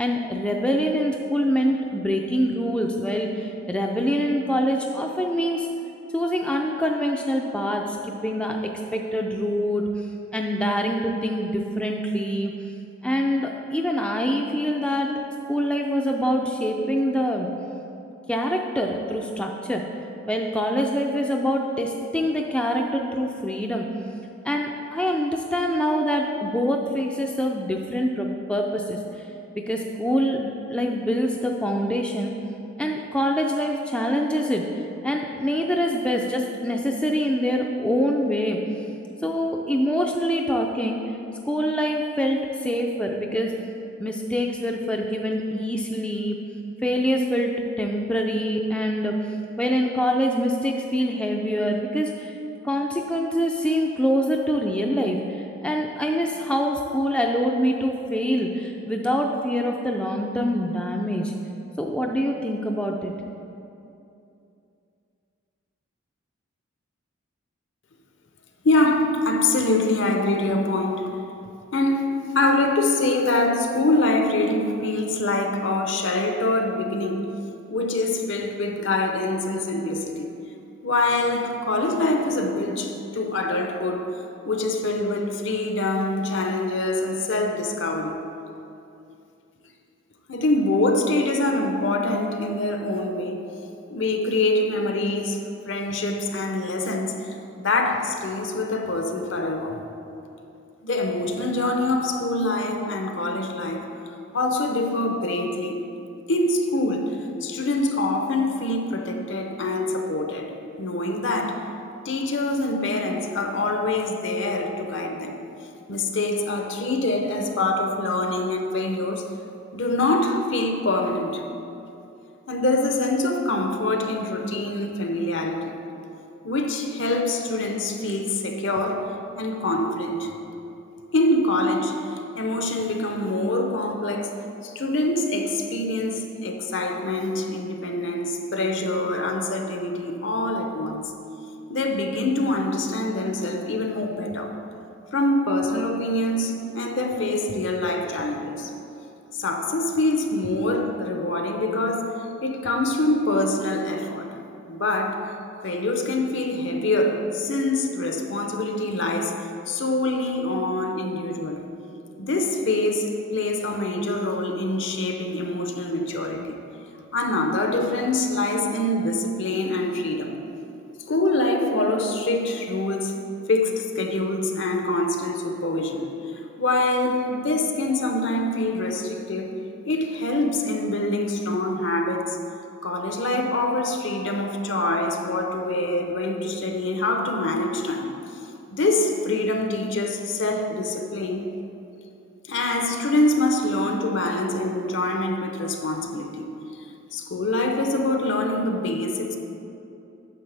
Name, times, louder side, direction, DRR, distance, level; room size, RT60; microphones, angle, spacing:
voice 1, 0.0-5.7 6.1-8.6 8.9-9.9 10.3-12.6 13.0-15.1 15.5-17.5 18.3-19.9 20.3-23.9 24.4-29.0 29.6-32.3 32.8-34.7 35.0-38.6 39.2-41.0 41.5-43.6 44.0-46.4 46.8-52.4 52.6-61.3 61.8-63.1, equal, 5° left, 1 dB, 0.3 m, -25 dB
voice 2, 68.6-71.2 71.7-77.3 77.7-80.4 80.8-84.1 84.4-88.2 90.3-93.5 93.9-97.2 97.6-99.8 100.8-103.9 104.3-105.8 106.3-110.5 110.8-111.6 112.0-115.4 115.9-119.3 119.7-121.4 122.5-125.7 126.4-130.3 131.1-134.3 134.6-141.2 141.7-144.6 145.1-148.7 149.4-152.1 152.4-154.3 154.7-155.3 155.6-159.4 159.7-161.6 162.2-166.6 167.1-170.4 171.1-173.2 173.5-176.1 176.6-179.5 179.8-182.4 182.8-188.1 188.7-191.5 192.5-196.5 197.1-199.4, left 2 dB, 65° left, 4 dB, 0.7 m, -25 dB
9.3 x 6.6 x 3.4 m, 2.7 s
head